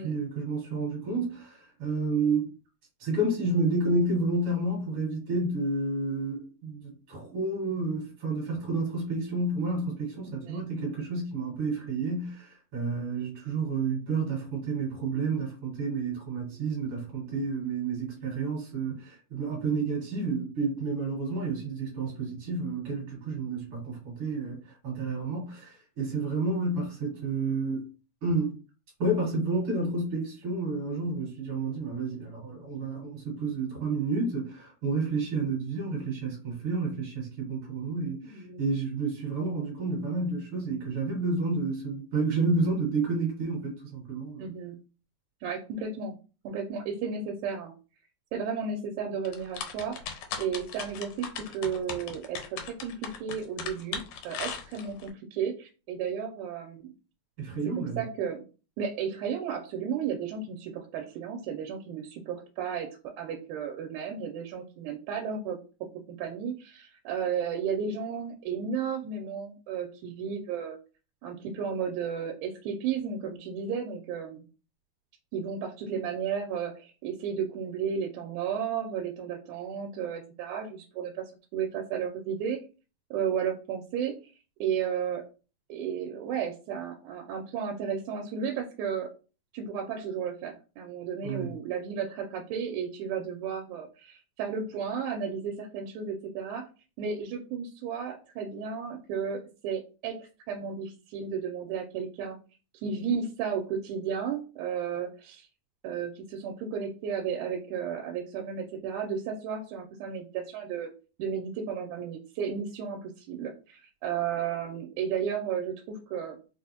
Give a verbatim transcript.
puis que je m'en suis rendu compte. Hem, c'est comme si je me déconnectais volontairement pour éviter de de trop, heu, enfin de faire trop d'introspection. Pour moi, l'introspection, ça a toujours été quelque chose qui m'a un peu effrayé. Heu, j'ai toujours, heu, eu peur d'affronter mes problèmes, d'affronter mes traumatismes, d'affronter, heu, mes mes expériences, heu, un peu négatives et mais malheureusement, il y a aussi des expériences positives, heu, auxquelles du coup je ne me suis pas confronté, heu, intérieurement et c'est vraiment, ouais, par cette, heu, ouais, par cette volonté d'introspection, heu, un jour je me suis vraiment dit: «Bah, vas-y, alors, heu, on va on se pose, heu, trois minutes, on réfléchit à notre vie, on réfléchit à ce qu'on fait, on réfléchit à ce qui est bon pour nous» et et je me suis vraiment rendu compte de pas mal de choses et que j'avais besoin de ce bah, que j'avais besoin de déconnecter, en fait, tout simplement, heu. Mmh. Ouais, complètement, complètement et c'est nécessaire, hein. C'est vraiment nécessaire de revenir à soi et c'est un exercice qui peut être très compliqué au début, heu, extrêmement compliqué et d'ailleurs, hem, c'est Effrayant pour ça même. que mais effrayant, absolument, il y a des gens qui ne supportent pas le silence, il y a des gens qui ne supportent pas être avec, heu, eux-mêmes, il y a des gens qui n'aiment pas leur, heu, propre compagnie. Heu, il y a des gens énormément, heu, qui vivent, heu, un petit peu en mode, heu, escapisme comme tu disais donc hem qui vont par toutes les manières, heu, essayer de combler les temps morts, heu, les temps d'attente, heu, et cetera, juste pour ne pas se retrouver face à leurs idées, heu, ou à leurs pensées et heu et ouais, c'est un un un point intéressant à soulever parce que tu pourras pas toujours le faire. À un moment donné Ouais. où la vie va te rattraper et tu vas devoir, heu, faire le point, analyser certaines choses et cetera. Mais je conçois très bien que c'est extrêmement difficile de demander à quelqu'un qui vit ça au quotidien, heu heu, qui se sent plus connecté ave avec, heu, avec soi-même et cetera, de s'asseoir sur un coussin de méditation et de de méditer pendant vingt minutes. C'est mission impossible. Hem et d'ailleurs, heu, je trouve que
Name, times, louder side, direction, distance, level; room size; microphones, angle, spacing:
voice 1, 0.0-2.5 3.0-27.9 28.2-28.5 29.0-44.5 57.4-58.0 91.2-91.5, right 3 dB, 55° right, 1.9 m, -30 dB
voice 2, 38.2-38.6 44.4-44.8 45.4-46.2 46.4-47.7 48.3-56.9 57.7-58.4 58.8-62.9 63.2-65.6 66.1-70.8 71.2-74.4 75.3-82.6 83.1-84.3 84.6-85.2 85.7-89.1 89.5-96.7 97.0-102.4 102.7-105.5 105.8-110.9 111.2-116.4, right 7 dB, 80° right, 1.9 m, -33 dB
sound 1, 49.2-55.1, left 6 dB, 80° left, 1.5 m, -38 dB
4.8 x 2.0 x 2.8 m
omnidirectional pair, 3.5 m